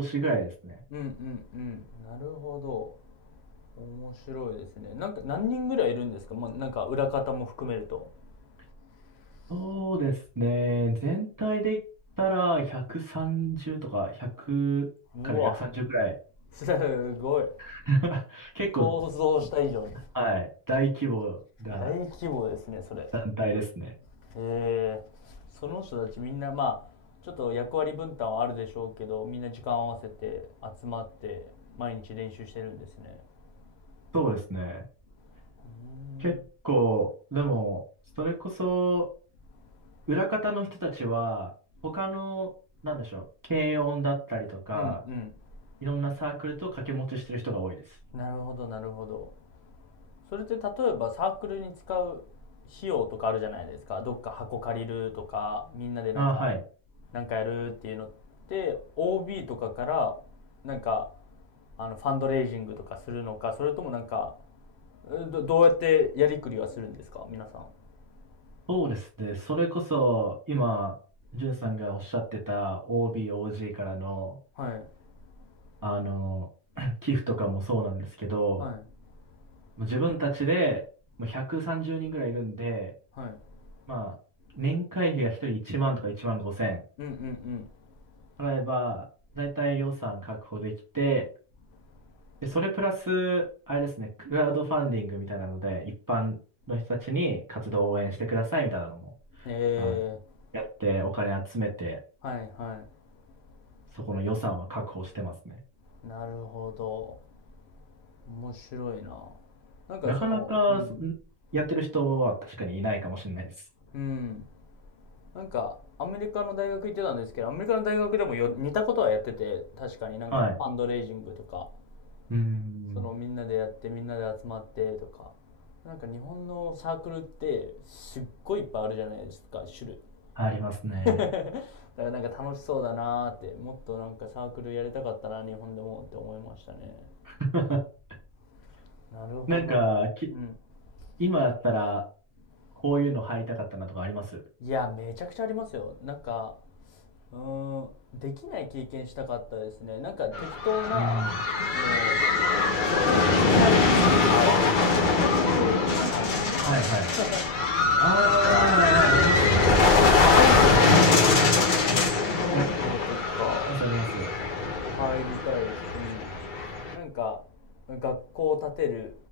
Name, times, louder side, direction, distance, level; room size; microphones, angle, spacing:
voice 1, 0.0-0.8 9.5-11.8 12.2-14.9 15.2-15.5 15.7-16.1 17.6-18.9 20.1-21.9 23.1-23.9 34.1-34.8 36.2-36.4 36.6-37.8 38.2-39.1 40.1-41.5 41.8-42.5 42.8-43.2 43.5-45.0 45.8-47.8 56.1-56.6 68.7-70.9 71.3-74.4 75.8-76.5 76.8-78.7 79.8-80.8 81.2-82.9 83.9-84.1 84.5-86.8 88.4-89.0 89.3-91.3 92.4-96.4 96.7-99.1 99.4-99.5 99.8-100.0 100.5-102.0 103.9-105.3 110.0-111.2 111.5-113.5 120.3-120.6 122.3-123.1 130.4-131.1 137.2-137.8 139.5-140.3 141.2-142.0 142.8-144.4 150.9-151.3 156.6-157.1 158.0-160.0 162.5-162.7 163.6-164.3, right 2 dB, 25° right, 0.6 m, -28 dB
voice 2, 0.9-2.9 3.7-8.1 8.8-9.4 15.1-15.6 16.6-17.5 18.8-20.1 21.7-23.1 24.3-26.9 27.2-33.7 35.6-36.4 44.7-45.3 48.1-49.3 49.6-49.7 50.2-52.2 52.6-56.5 57.1-58.1 58.4-60.2 60.6-61.4 61.8-64.3 64.9-67.9 68.2-68.5 74.6-74.9 75.4-75.5 78.6-78.8 83.1-83.4 87.0-88.0 99.4-100.2 102.2-102.9 103.4-103.5 105.9-107.2 108.2-109.5 109.8-111.0 113.9-114.6 115.0-115.1 115.3-121.7 123.0-125.3 125.8-130.0 131.0-137.4 138.6-139.8 140.3-140.5 141.0-141.1 144.6-147.0 147.3-151.3 151.7-152.2 152.8-154.8 155.5-156.8 157.2-158.0 158.2-158.7 160.2-161.2 162.1-163.7 164.9-166.4 166.9-169.1, left 6 dB, 85° left, 0.9 m, -31 dB
sound 1, 150.3-166.9, left 3 dB, 55° left, 0.7 m, -22 dB
2.5 x 2.4 x 3.2 m
omnidirectional pair, 1.0 m